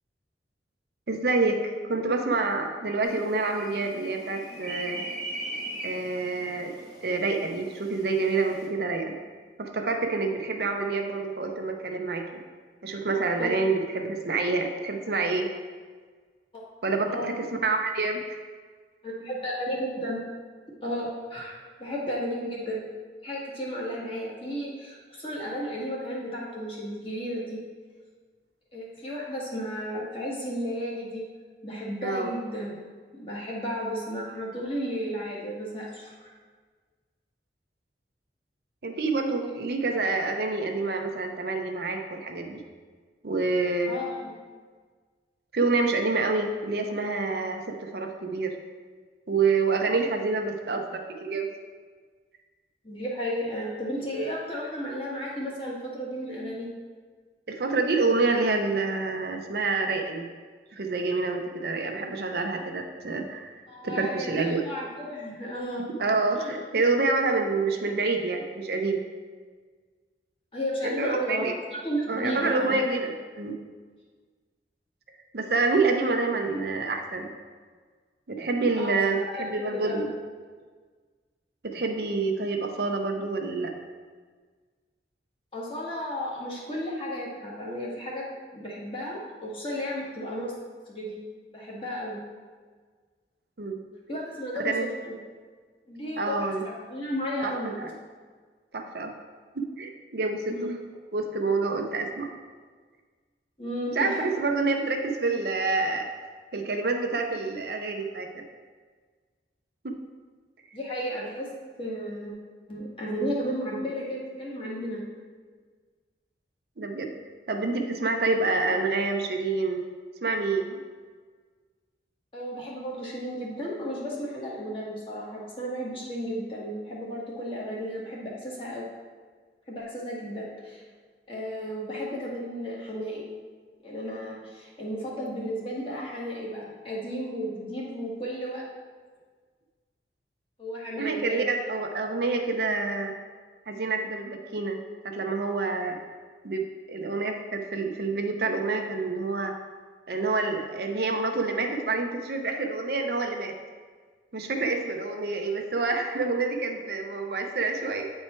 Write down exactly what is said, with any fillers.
ازيك؟ كنت بسمع دلوقتي اغنيه لعمرو دياب اللي هي بتاعت آه، آه، آه، رايقه دي. شوفي ازاي جميله وانت كده رايقه. فافتكرتك انك بتحبي عمرو دياب برضه، فقلت اما اتكلم معاكي اشوف مثلا الاغاني اللي بتحبي تسمعيها. بتحبي تسمعي ايه؟ ولا بطلتي اه، تسمعي عمرو دياب؟ انا بحب اغانيه جدا. اه، بحب اغانيه جدا. في حاجات كتير معلقه معايا في، خصوصا الاغاني القديمه كمان بتاعته مش الجديده دي. آه، في واحده اسمها في عز الليالي دي، بحبها اه، جدا. بحب اقعد اسمعها طول الليل عادي ما بزهقش. كان في برضه ليه كذا اغاني قديمه، مثلا تملي معاك والحاجات دي. وفي اه، اغنيه مش قديمه قوي اللي هي اسمها سبت فراغ كبير. و- واغانيه حزينه بس تاثر فيكي جامد. دي حقيقه. طب انتي ايه اكتر واحده معلقه معاكي مثلا الفتره دي من اغانيه؟ الفترة دي الأغنية اللي هي ال- اسمها رايقة دي. شوفي ازاي جميلة وانت كده رايقة، بحب أشغلها كده ت- اه، تفرفش الأجواء. ترقع كده. اه، اه، هي الأغنية عملها من مش من بعيد يعني، مش قديمة. هي مش قديمه يعتبر قوي، أغنية اه جديدة. بس برضه مش اه يعتبر جديده. اه، أغنية جديدة. مم. بس أغانيه القديمة دايما أحسن. بتحبي اه، ال... بصراحه بتحبي اغانيه برضو حلوه قوي. ال... بتحبي طيب أصالة برضو ولا لأ؟ أصالة مش كل حاجاتها فاهمة، يعني في حاجات بحبها وخصوصا اللي هي بتبقى مصري دي، بحبها قوي. مم. في واحدة اسمها جابوا أغاني سيرته، دي اه تحفة لا معايا تحفة قوي. فعلا. تحفة أوي. جابوا سيرته في مم. وسط الموضوع قلت أسمع. مش مم. عارفة، بحس برضو إن هي بتركز في ال... في الكلمات بتاعت الأغاني بتاعتها. دي حقيقة. بحس آه، أغانيها كمان معبرة كده، بتتكلم عننا. ده بجد. طب انتي بتسمعي طيب آه، انغام، شيرين؟ تسمعي مين؟ أه، بحب برضو شيرين جدا، ومش بسمع حاجة لأنغام بصراحة، بس أنا بحب شيرين جدا، بحب برضو كل أغانيها، بحب إحساسها قوي. بحب إحساسها جدا. أه، وبحب كمان حماقي. يعني انا المفضل بالنسبه لي بقى حماقي، بقى قديم وجديد وكل وقت هو ما حماقي كان ليها بجد. أغ- اغنيه كده حزينه كده بتبكينا ساعه لما هو بيب... الاغنيه كانت في, ال... في الفيديو بتاع الاغنيه كان ان هو ان هو ال... ان هي مراته اللي ماتت، وبعدين تكتشفي في اخر الاغنيه ان هو اللي مات. مش فاكره اسم الاغنيه ايه، بس هو الاغنيه دي كانت م- مؤثره شويه.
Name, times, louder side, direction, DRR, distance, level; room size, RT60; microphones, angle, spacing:
voice 1, 1.1-5.0 5.8-6.7 7.0-9.2 9.6-12.2 12.8-15.5 16.8-18.4 32.0-32.3 38.8-42.6 43.2-43.9 45.5-48.6 49.3-51.5 57.5-60.3 60.7-64.6 66.0-69.0 70.8-71.6 72.1-73.6 75.3-77.3 78.3-80.1 81.6-83.7 93.6-93.8 94.6-94.9 96.2-96.7 97.4-97.9 98.7-99.1 99.5-100.7 101.1-102.3 103.9-106.1 106.5-108.4 109.8-110.0 116.8-117.1 117.5-119.8 120.2-120.8 141.0-143.1 143.7-144.8 145.0-146.0 146.4-149.5 150.1-153.5 154.3-158.1, right 3 dB, 60° right, 4 dB, 0.7 m, -27 dB
sound 1, 3.0-8.7, right 1 dB, 10° left, 1.9 m, -40 dB
voice 2, 17.1-17.4 19.0-20.2 20.8-22.9 23.2-27.6 28.7-31.2 31.6-32.8 33.1-36.1 39.4-39.5 43.9-44.4 52.8-56.7 63.7-65.9 66.3-66.6 70.5-72.7 75.8-75.9 76.3-76.5 78.8-79.0 79.3-79.5 79.7-80.0 85.5-88.3 88.5-90.5 90.9-91.2 91.5-92.2 94.1-95.1 95.9-97.7 100.5-100.7 103.6-104.1 110.7-111.5 111.8-112.3 112.7-115.0 122.3-128.8 129.7-130.8 131.3-133.3 133.8-138.6 140.6-141.4, equal, 30° left, -5 dB, 1.7 m, -33 dB
8.7 x 4.4 x 4.4 m, 1.5 s
head